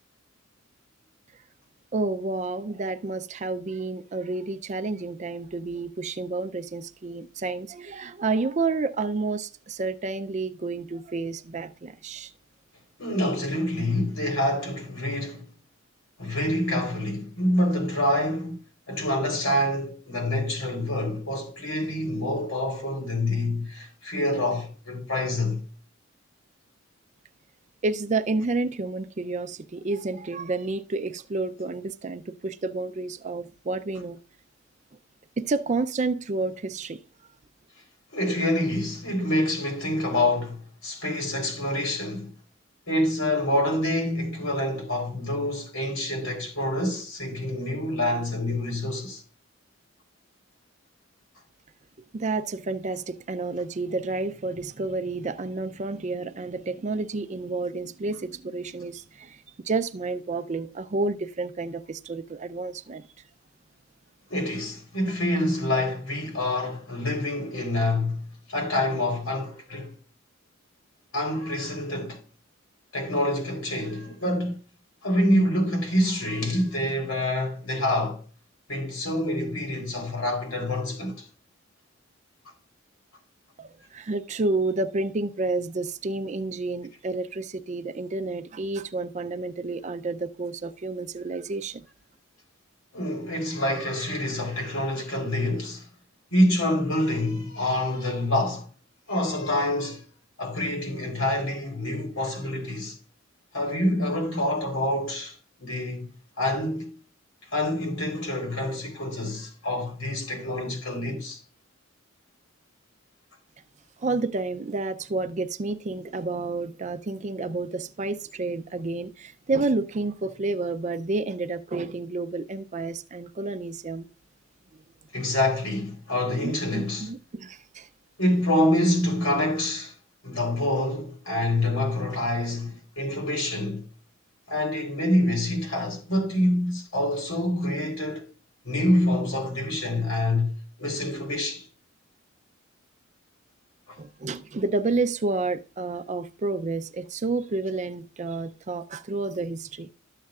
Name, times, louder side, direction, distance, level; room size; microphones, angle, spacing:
voice 1, 1.9-12.3 27.8-34.2 35.4-37.0 52.1-63.1 83.6-91.8 114.0-124.1 124.7-124.8 126.4-127.9 144.0-149.9, right 3 dB, 35° right, 0.4 m, -30 dB
voice 2, 13.0-15.5 16.2-18.6 18.9-25.6 38.1-42.3 42.9-49.2 64.3-68.2 68.5-69.9 71.1-72.2 72.9-74.6 75.0-78.2 78.7-81.3 92.9-95.8 96.3-98.7 99.1-100.0 100.4-102.9 103.5-106.1 106.4-106.9 107.5-111.4 125.1-127.1 128.2-129.9 130.2-133.8 134.5-138.3 138.6-140.5 140.8-141.7 143.9-144.0, left 1 dB, 80° left, 3.8 m, -26 dB
12.5 x 7.4 x 2.4 m
head